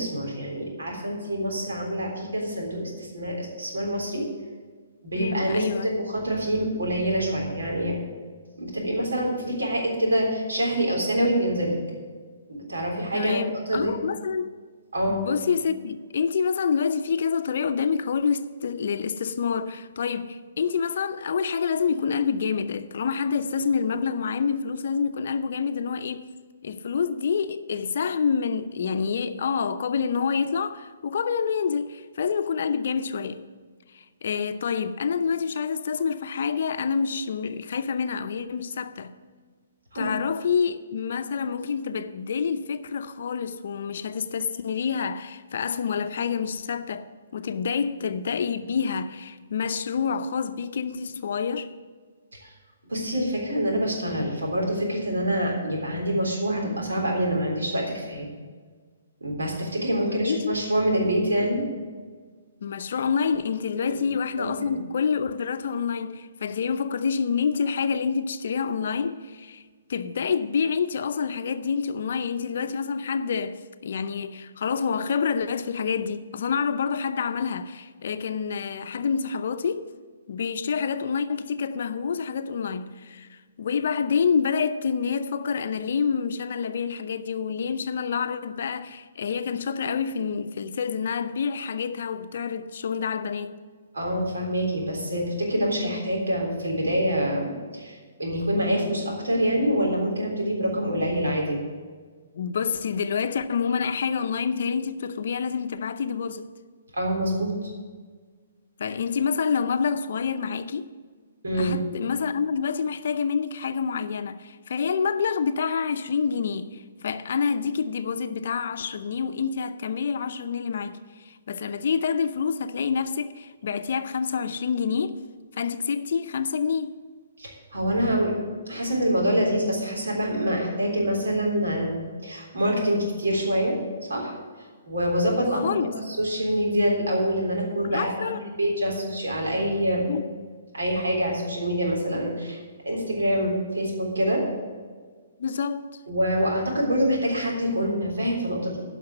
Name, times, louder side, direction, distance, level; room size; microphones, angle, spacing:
voice 1, 0.0-4.3 5.0-8.0 8.6-11.8 12.5-13.4 13.7-13.9 14.9-15.2 39.9-40.1 52.4-52.5 52.9-58.3 59.2-61.6 63.8-64.8 93.9-101.6 106.9-107.5 111.4-111.8 127.4-128.4 128.6-133.8 134.1-134.4 134.9-140.1 140.7-142.6 142.8-144.4 146.1-148.8, equal, 80° right, 3.7 m, -26 dB
voice 2, 5.1-5.9 13.1-14.5 15.1-26.3 26.6-33.4 33.9-39.2 39.9-47.1 47.3-51.7 60.0-60.6 62.6-69.6 69.9-79.9 80.3-93.6 102.3-106.5 108.8-110.9 111.6-125.2 125.6-127.0 135.5-136.0 137.8-138.4 140.1-140.2 145.4-145.9, left 6 dB, 65° left, 0.6 m, -27 dB
10.5 x 5.9 x 8.1 m
hypercardioid pair, 135°, 0 cm